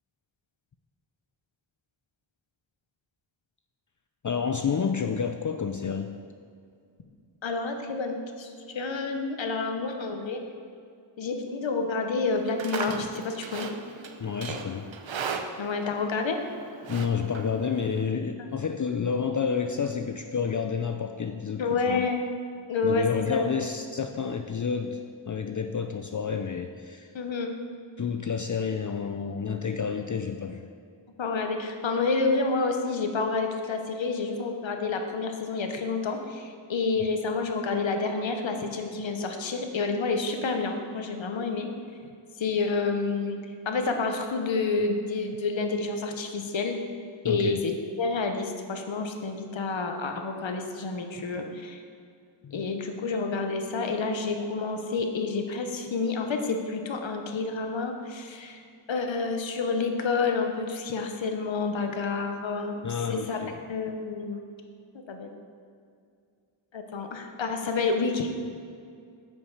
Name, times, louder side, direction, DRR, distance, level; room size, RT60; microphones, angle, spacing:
voice 1, 4.2-6.2 14.2-14.9 16.9-22.0 22.8-25.0 25.2-27.1 28.0-30.6 47.2-47.6 51.4-51.5 52.4-52.7 55.2-55.3 62.8-63.6, left 6 dB, 40° left, 6 dB, 0.5 m, -30 dB
voice 2, 7.4-10.4 11.2-13.7 15.6-16.4 18.4-18.5 21.6-22.2 22.7-23.5 27.1-27.5 31.2-41.7 42.4-43.4 43.6-46.8 47.2-47.7 48.0-51.8 52.5-58.6 58.9-64.4 65.1-65.3 66.7-68.3, left 4 dB, 70° left, 4 dB, 1.0 m, -29 dB
Livestock farm animals working animals, 12.3-18.0, right 5 dB, 75° right, 0.8 m, -38 dB
7.8 x 5.4 x 6.5 m, 2.3 s
cardioid pair, 50°, 47 cm